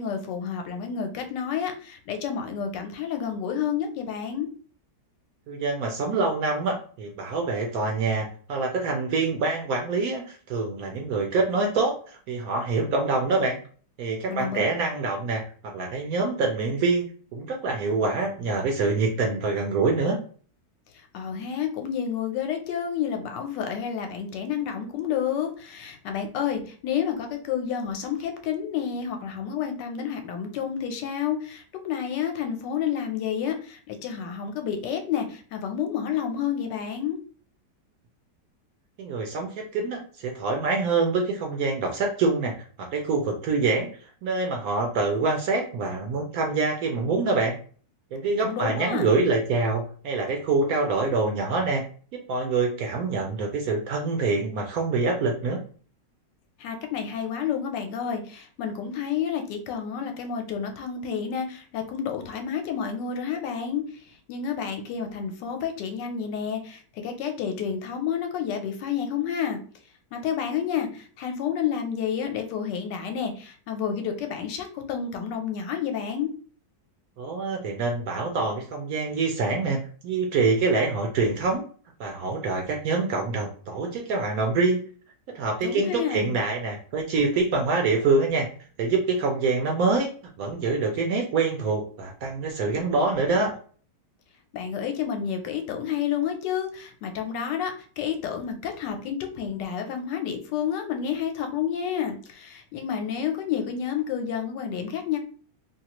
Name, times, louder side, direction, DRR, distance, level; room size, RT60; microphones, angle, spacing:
voice 1, 0.0-4.5 14.3-14.6 20.9-37.2 48.4-49.1 56.6-69.6 70.1-76.3 85.6-86.4 94.5-105.2, left 8 dB, 80° left, 5 dB, 1.2 m, -30 dB
voice 2, 5.5-13.6 14.0-15.4 15.7-17.0 17.3-20.2 39.0-42.5 42.8-43.9 44.2-47.5 48.1-51.8 52.1-55.6 77.2-81.6 82.0-84.8 85.3-88.5 88.8-90.1 90.4-93.5, right 3 dB, 70° right, 1 dB, 0.9 m, -25 dB
2.9 x 2.4 x 2.9 m, 0.43 s
omnidirectional pair, 1.9 m